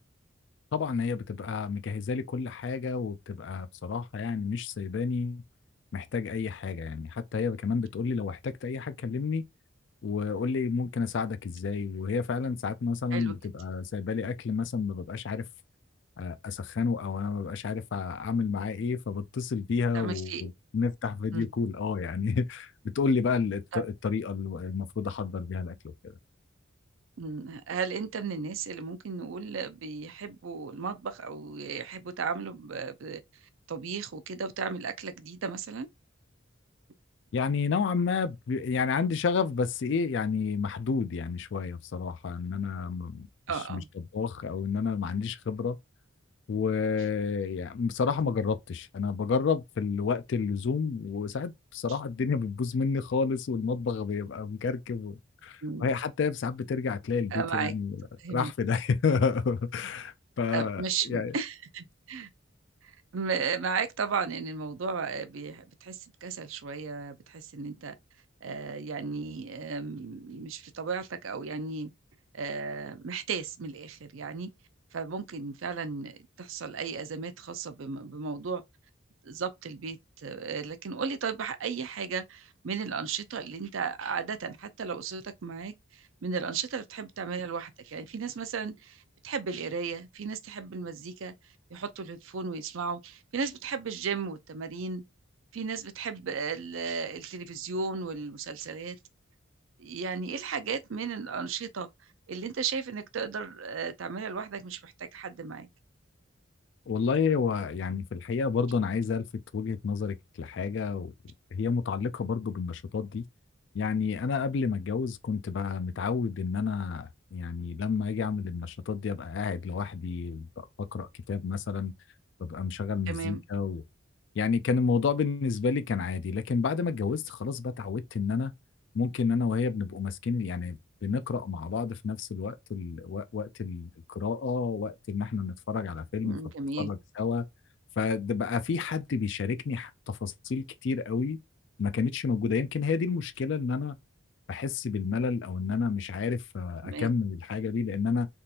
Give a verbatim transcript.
طبعا هي بتبقى مجهزة لي كل حاجة، وبتبقى بصراحة يعني مش سايباني محتاج أي حاجة. يعني حتى هي كمان بتقول لي لو احتجت أي حاجة كلمني وقول لي ممكن أساعدك إزاي. وهي فعلا ساعات مثلا حلو جدا. بتبقى سايبة لي أكل مثلا ما ببقاش عارف آه، أسخنه، أو أنا ما ببقاش عارف أعمل معاه إيه، فبتصل بيها تعمل فيه ايه؟ ونفتح فيديو مم. كول. أه يعني بتقول لي بقى الط- طب الطريقة اللي المفروض أحضر بيها الأكل وكده. مم. هل انت من الناس اللي ممكن نقول بيحبوا المطبخ او يحبوا تعاملوا ب- بطبيخ وكده وتعمل أكلة جديدة مثلا؟ يعني نوعا ما ب- يعني عندي شغف، بس ايه يعني محدود يعني شوية بصراحة، ان انا م- اه مش اه. مش طباخ، او ان انا ما عنديش خبرة. ويعني بصراحة ما جربتش. انا بجرب في الوقت اللزوم، وساعات بصراحة الدنيا بتبوظ مني خالص، والمطبخ بيبقى مكركب. مم. وهي حتى هي ساعات بترجع تلاقي انا البيت معاك، يعني راح فاهمني. في ده. ف طب مش يعني م- معاك طبعا ان الموضوع بي- بتحس بكسل شوية، بتحس ان انت آه، يعني آم، مش في طبيعتك، او يعني آه، محتاس من الاخر يعني. فممكن فعلا تحصل اي ازمات خاصة بم- بموضوع ضبط البيت. آه، لكن قولي طيب، بح- اي حاجة من الانشطة اللي انت عادة حتى لو اسرتك معاك، من الانشطة اللي بتحب تعملها لوحدك. يعني في ناس مثلا بتحب القراية، في ناس تحب المزيكا يحطوا الهيدفون ويسمعوا، في ناس بتحب الجيم والتمارين، في ناس بتحب ال- التلفزيون والمسلسلات. يعني ايه الحاجات من الأنشطة اللي انت شايف انك تقدر آه، تعملها لوحدك، مش محتاج حد معاك؟ والله هو يعني في الحقيقة برضه أنا عايز ألفت وجهة نظرك لحاجة، وهي متعلقة برضه بالنشاطات دي. يعني أنا قبل ما أتجوز كنت بقى متعود إن أنا يعني لما أجي أعمل النشاطات دي أبقى قاعد لوحدي بقرأ كتاب مثلا، ببقى مشغل تمام. مزيكا و... يعني كان الموضوع بالنسبة لي كان عادي. لكن بعد ما اتجوزت خلاص بقى اتعودت إن أنا ممكن أنا وهي بنبقوا ماسكين يعني بنقرأ مع بعض في نفس الوقت، ال... وقت القراءة، وقت إن إحنا نتفرج على فيلم مم، جميل. فبنتفرج سوا. فده بقى في حد بيشاركني ح- تفاصيل كتير قوي ما كانتش موجودة. يمكن هي دي المشكلة، إن أنا بحس بالملل، أو إن أنا مش عارف آه، تمام. أكمل الحاجة دي، لأن أنا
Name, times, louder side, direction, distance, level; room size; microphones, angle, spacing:
voice 1, 0.7-5.4 5.9-9.4 10.0-15.4 16.2-25.8 26.0-26.1 37.3-43.3 43.7-45.8 46.5-58.0 58.3-61.4 106.9-109.2 109.5-111.1 111.5-113.2 113.7-120.7 120.9-121.9 122.4-123.8 124.4-128.5 128.9-136.4 136.8-137.4 138.0-141.4 141.8-144.0 144.5-148.3, left 5 dB, 60° left, 0.4 m, -30 dB
voice 2, 19.9-20.4 21.3-21.5 23.7-23.9 27.2-33.2 33.7-35.9 43.5-43.9 51.9-52.0 55.6-55.9 57.3-57.7 58.2-58.5 60.5-62.3 62.8-67.9 68.4-71.9 72.3-74.5 74.9-78.6 79.2-91.3 91.7-95.0 95.5-99.0 99.8-101.9 102.3-105.7 123.1-123.4 136.2-136.9 146.8-147.1, right 5 dB, 75° right, 0.5 m, -35 dB
3.5 x 2.5 x 2.7 m
head